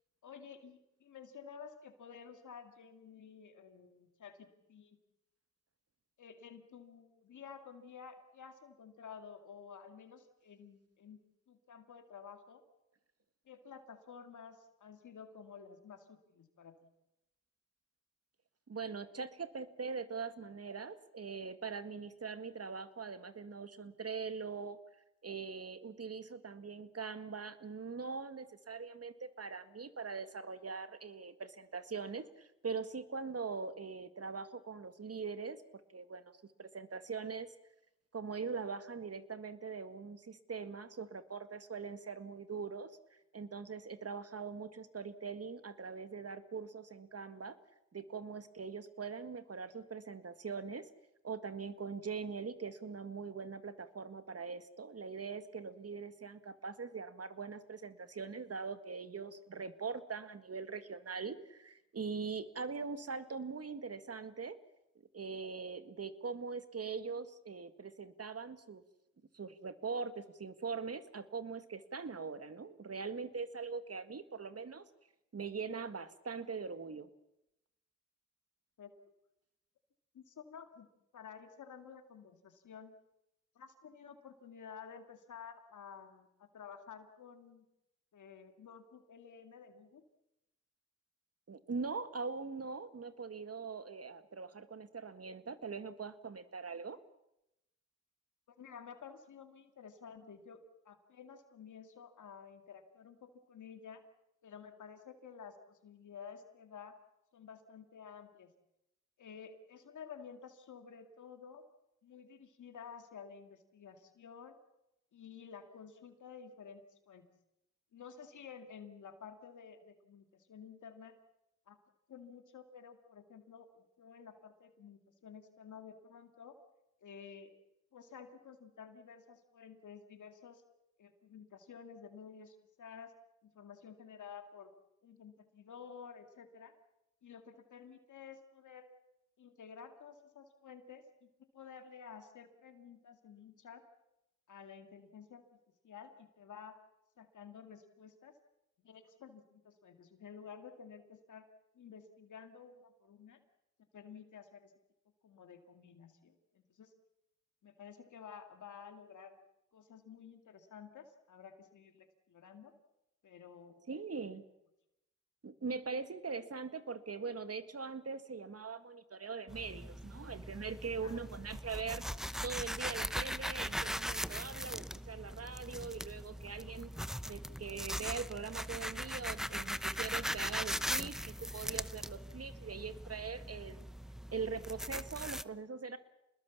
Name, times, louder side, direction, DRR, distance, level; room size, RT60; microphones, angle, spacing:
voice 1, 0.2-5.0 6.2-11.2 11.5-12.6 13.5-16.7 78.8-78.9 80.1-80.9 81.1-82.9 83.6-87.7 88.1-90.0 98.6-100.6 100.9-104.0 104.4-106.9 107.3-108.5 109.2-111.6 112.0-114.6 115.1-116.8 117.1-117.3 117.9-121.2 121.7-121.8 122.1-126.6 127.0-127.5 127.9-130.6 131.0-133.1 133.4-134.7 135.0-136.7 137.2-138.9 139.4-143.8 144.5-145.4 145.8-146.7 147.2-148.3 148.8-151.5 151.7-153.4 153.9-154.7 155.2-156.9 157.6-159.4 159.7-162.7 163.2-163.8 171.0-171.2, left 7 dB, 90° left, 7 dB, 2.3 m, -52 dB
voice 2, 18.7-24.8 25.2-35.6 35.9-36.3 36.6-37.5 38.1-47.6 47.9-50.9 51.2-64.6 65.1-68.8 69.3-74.8 75.3-77.1 91.5-97.0 163.9-164.4 165.4-172.0 172.4-176.9 177.3-183.8 184.3-186.0, right 5 dB, 55° right, 11 dB, 1.8 m, -42 dB
sound 1, 169.5-185.4, equal, ahead, 0.9 m, -40 dB
27.0 x 20.5 x 7.2 m, 0.86 s
cardioid pair, 45°, 29 cm